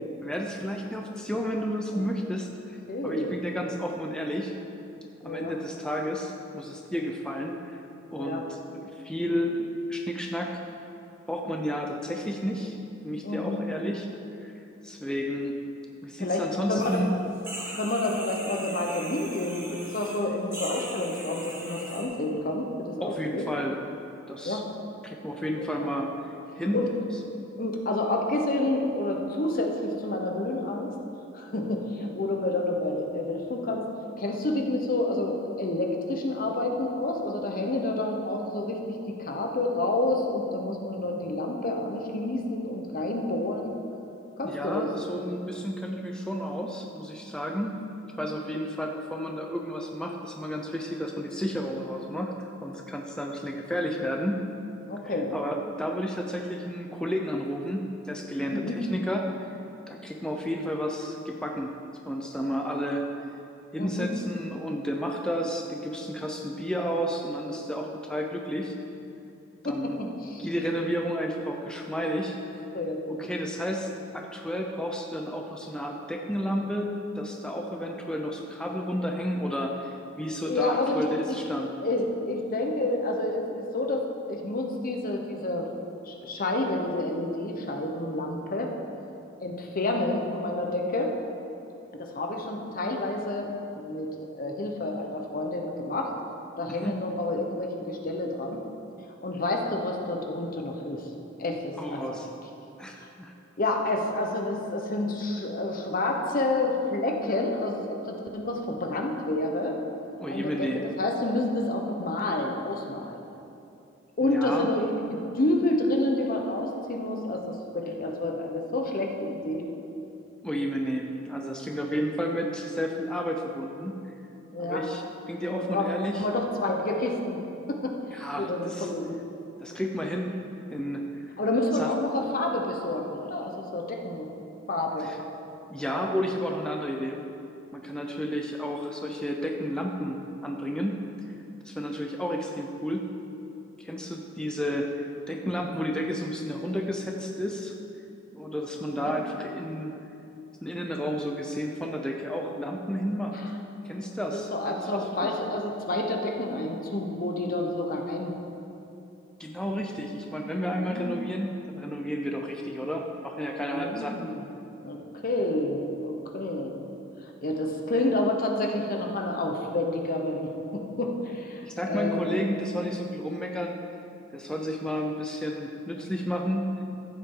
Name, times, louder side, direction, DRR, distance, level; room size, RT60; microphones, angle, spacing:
voice 1, 0.2-2.8 3.0-4.6 5.2-7.8 8.1-10.6 11.3-12.8 13.0-14.1 14.4-15.5 16.0-17.1 23.0-23.8 24.3-24.6 25.0-26.9 44.4-47.9 48.2-54.4 55.0-59.3 59.9-61.7 62.1-63.0 63.7-68.7 69.6-70.0 70.4-72.4 73.1-81.7 96.8-96.9 101.8-102.3 102.8-103.3 110.2-110.8 114.2-114.7 120.4-124.0 124.6-126.3 128.1-128.9 129.6-130.4 130.7-131.4 131.8-132.1 135.0-135.2 135.7-137.2 137.7-141.3 141.6-143.1 143.8-147.7 148.3-149.9 150.6-153.4 153.8-155.3 159.4-164.1 171.6-173.8 174.3-176.8, equal, 5° left, 1 dB, 0.6 m, -32 dB
voice 2, 2.9-3.3 5.2-5.5 8.1-8.5 13.2-13.6 16.2-17.0 17.7-23.5 24.4-24.6 25.5-25.9 26.7-26.9 27.6-30.9 31.3-33.8 34.2-43.7 44.4-45.0 54.9-55.4 58.5-58.8 63.8-64.1 69.6-70.4 72.7-73.2 80.4-81.4 81.8-85.7 86.1-88.7 89.4-91.1 91.9-93.5 93.7-96.1 96.6-98.6 99.2-101.0 101.4-102.0 103.6-109.8 110.3-110.7 111.0-113.2 114.2-119.7 124.5-124.8 125.5-125.9 126.1-127.4 127.7-128.0 128.4-129.2 131.4-134.3 134.7-135.1 149.0-149.1 154.3-158.3 160.7-161.3 163.6-164.4 164.8-166.7 167.4-172.4, left 2 dB, 45° left, 2 dB, 1.0 m, -29 dB
sound 1, 16.8-17.0 17.3-20.2 20.5-22.0, right 1 dB, 10° right, 1.8 m, -39 dB
14.0 x 8.3 x 3.9 m, 2.7 s
head